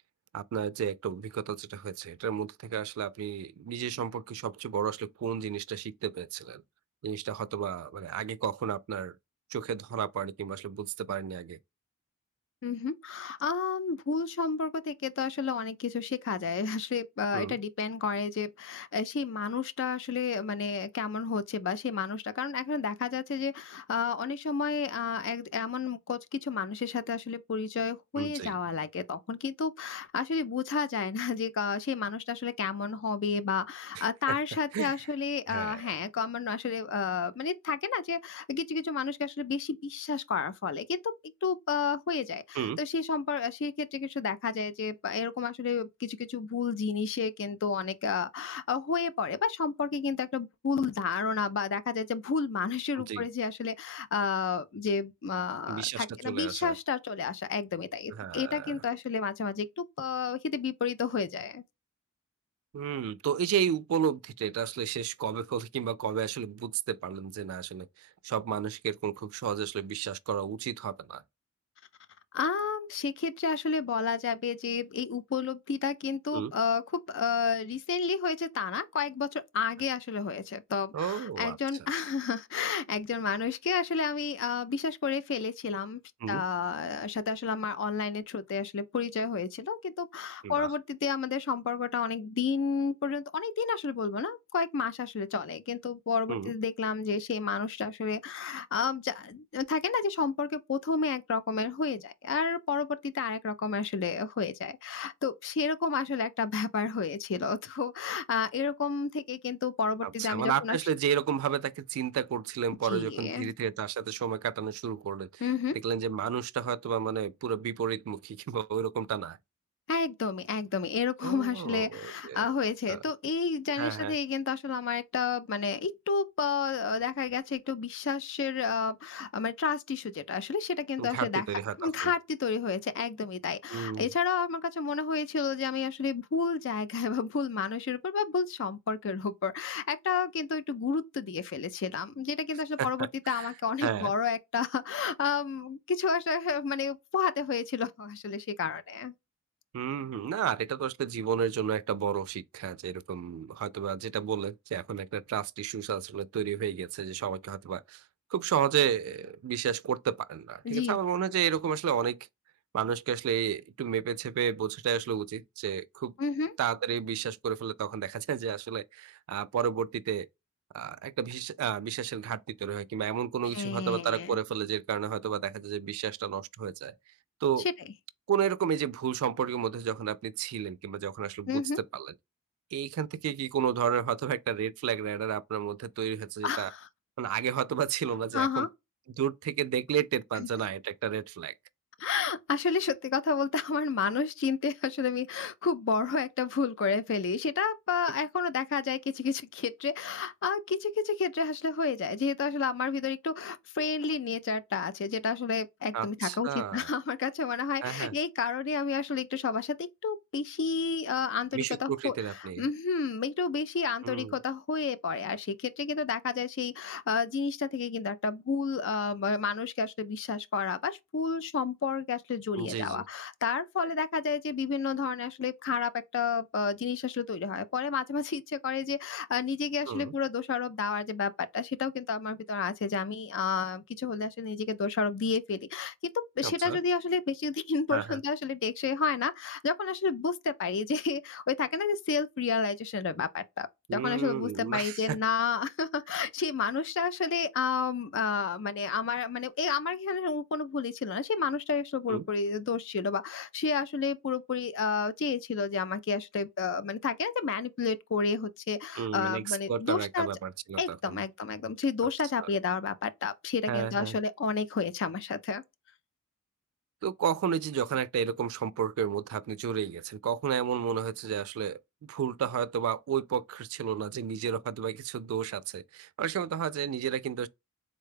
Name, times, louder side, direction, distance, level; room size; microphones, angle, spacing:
voice 1, 0.3-6.6 7.0-9.2 9.5-11.6 17.3-17.6 28.2-28.6 33.9-34.4 34.7-34.9 35.5-35.8 42.6-42.8 53.1-53.2 55.7-56.7 58.2-58.8 62.7-67.9 68.2-71.2 76.3-76.5 80.9-81.6 86.2-86.4 90.4-90.7 96.3-96.5 110.0-115.4 115.8-119.4 121.2-122.5 122.9-123.0 123.8-124.1 131.0-131.8 132.0-132.1 133.7-134.1 142.8-142.9 143.3-143.5 143.8-144.1 149.7-158.0 158.3-162.2 162.7-166.1 166.6-170.3 170.7-176.9 177.4-177.7 178.3-181.6 181.9-182.1 182.7-186.7 187.2-188.7 189.2-191.5 205.9-206.9 207.8-208.1 211.5-212.6 214.0-214.3 222.5-223.0 229.9-230.1 236.4-236.8 237.9-238.2 243.9-245.2 252.1-252.2 259.0-261.2 262.4-262.5 263.7-264.2 267.0-271.8 272.1-277.5, right 8 dB, 80° right, 0.3 m, -32 dB
voice 2, 12.6-41.0 41.4-61.6 72.3-76.8 77.1-86.0 86.3-110.8 112.9-113.5 115.4-115.8 119.9-131.5 131.8-149.1 160.6-161.0 166.2-166.5 173.5-174.4 181.5-181.8 186.4-186.8 188.3-188.7 190.4-190.5 192.0-209.8 210.0-212.1 212.6-260.3 260.8-265.6, left 5 dB, 60° left, 0.4 m, -31 dB
3.9 x 2.2 x 3.2 m
head